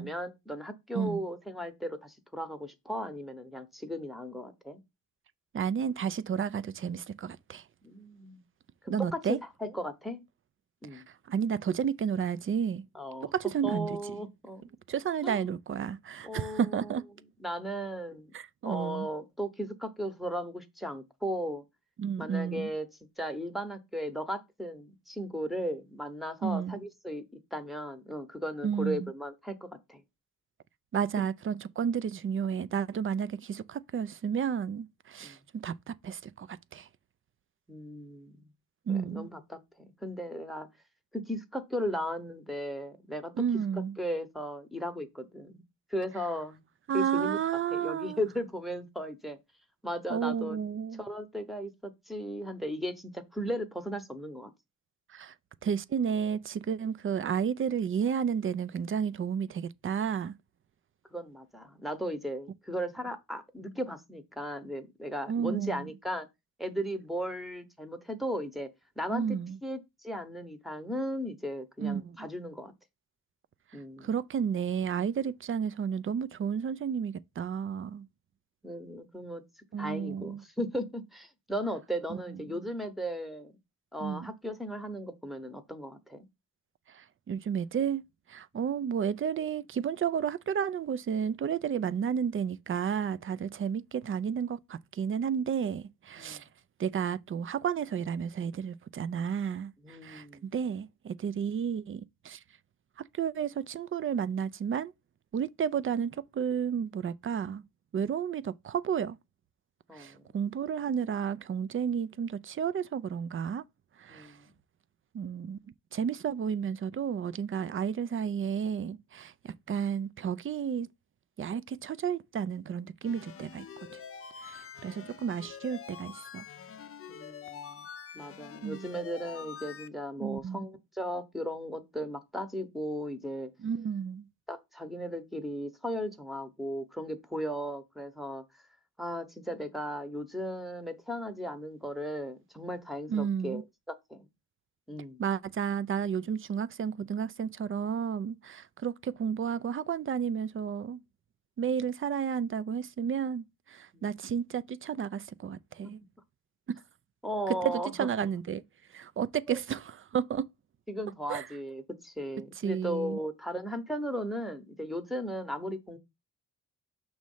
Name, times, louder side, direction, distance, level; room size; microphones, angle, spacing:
voice 1, 0.0-4.8 7.8-8.4 8.8-10.2 10.8-11.1 12.9-13.3 13.6-14.6 15.2-15.4 16.2-17.0 17.4-18.3 18.6-21.6 22.2-22.9 23.2-27.2 27.5-30.0 35.2-35.4 37.7-38.4 38.9-40.7 41.1-43.3 44.0-45.6 45.9-46.6 46.9-47.4 47.7-49.4 49.8-50.6 51.0-54.5 61.1-66.3 66.6-68.7 69.0-72.7 73.7-74.1 78.6-79.4 79.8-83.5 83.9-86.2 96.2-96.4 99.8-100.5 109.9-110.2 114.1-114.5 127.1-127.8 128.1-133.5 134.5-138.4 139.0-143.6 143.9-144.3 144.9-145.2 153.9-154.0 157.2-158.1 159.5-159.6 160.9-166.0, equal, ahead, 0.9 m, -36 dB
voice 2, 5.5-7.6 8.9-9.4 10.9-12.9 13.3-14.3 14.9-17.0 18.3-19.1 22.0-22.7 26.4-26.8 28.6-29.1 30.9-36.9 38.9-39.3 43.4-44.0 46.9-48.2 50.1-51.0 55.1-55.3 55.6-60.4 65.3-65.9 69.1-69.6 71.8-72.3 74.0-78.1 79.7-80.4 82.1-82.6 84.0-84.3 86.9-88.0 88.3-96.5 96.8-102.4 103.1-104.9 105.3-107.6 107.9-109.2 109.9-113.6 114.0-114.4 115.1-115.6 115.9-120.9 121.4-124.0 124.4-126.5 128.6-129.0 130.2-130.7 133.6-134.3 143.1-143.6 145.2-151.0 151.6-156.0 157.5-158.6 158.9-160.5 161.3-161.5 162.6-163.2, right 7 dB, 40° right, 0.4 m, -32 dB
sound 1, 123.0-129.9, left 7 dB, 40° left, 0.5 m, -46 dB
6.1 x 3.2 x 5.4 m
wide cardioid pair, 105°, 35 cm